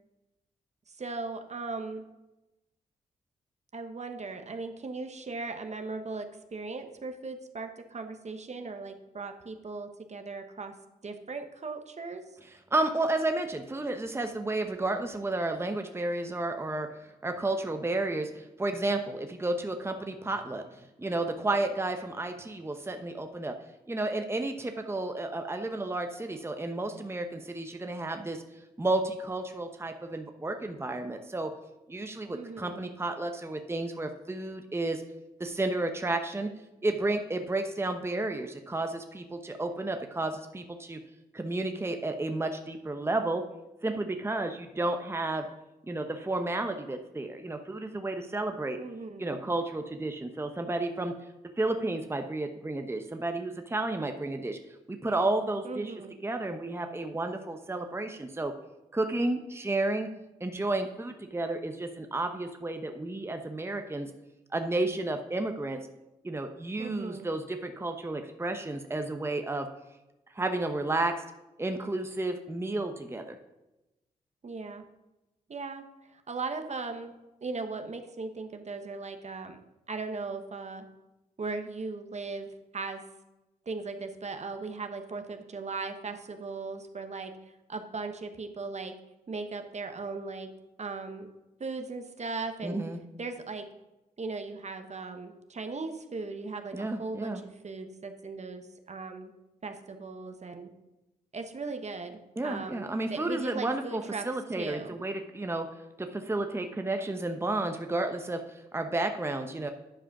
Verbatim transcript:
So, um, I wonder, I mean, can you share a memorable experience where food sparked a conversation or like brought people together across different cultures? Um, well, as I mentioned, food has- just has the way of, regardless of whether our language barriers are or our cultural barriers. For example, if you go to a company potluck, you know, the quiet guy from I T will suddenly open up. You know, in any typical, uh, uh, I live in a large city, so in most American cities, you're going to have this multicultural type of en- work environment. So usually with company Mm-hmm. potlucks or with things where food is the center of attraction, it bring it breaks down barriers. It causes people to open up. It causes people to communicate at a much deeper level simply because you don't have, you know, the formality that's there. You know, food is a way to celebrate, you know, Mm-hmm. cultural tradition. So somebody from the Philippines might bring a, bring a dish. Somebody who's Italian might bring a dish. We put all those dishes Mm-hmm. together and we have a wonderful celebration. So cooking, sharing, enjoying food together is just an obvious way that we as Americans, a nation of immigrants, you know, use Mm-hmm. those different cultural expressions as a way of having a relaxed, inclusive meal together. Yeah. Yeah. A lot of um, you know, what makes me think of those are like um I don't know if uh where you live has things like this, but uh we have like fourth of July festivals where like a bunch of people like make up their own like um foods and stuff and Mhm. there's like you know, you have um Chinese food, you have like a Yeah, whole yeah. bunch of foods that's in those um festivals and it's really good. Yeah, yeah. Um I mean, that food we is do a like wonderful food trucks facilitator. It's a too. way to, you know, to facilitate connections and bonds regardless of our backgrounds, you know.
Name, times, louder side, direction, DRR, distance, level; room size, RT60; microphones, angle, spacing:
voice 1, 0.9-2.0 3.7-10.7 11.0-12.2 32.3-32.8 48.8-49.3 55.6-56.2 66.8-67.3 74.4-74.8 75.5-77.1 77.4-80.8 81.4-83.0 83.7-87.3 87.7-88.9 89.3-90.5 90.8-91.3 91.6-92.8 93.2-93.7 94.2-99.3 99.6-100.7 101.3-104.3 104.6-105.0, right 3 dB, 45° right, 6 dB, 1.1 m, -38 dB
voice 2, 12.4-16.9 17.2-23.5 23.9-28.4 28.8-31.5 31.9-35.0 35.4-36.5 36.8-41.0 41.3-43.4 43.8-45.5 45.8-48.8 49.2-51.1 51.6-54.6 54.9-55.9 56.2-58.5 58.9-60.1 60.4-64.1 64.5-65.8 66.2-69.7 70.3-71.2 71.6-73.4 92.6-93.0 96.7-97.4 102.4-105.7 106.0-109.7, right 2 dB, 15° right, 6 dB, 0.9 m, -32 dB
10.0 x 4.9 x 5.9 m, 0.99 s
supercardioid pair, 45°, 15 cm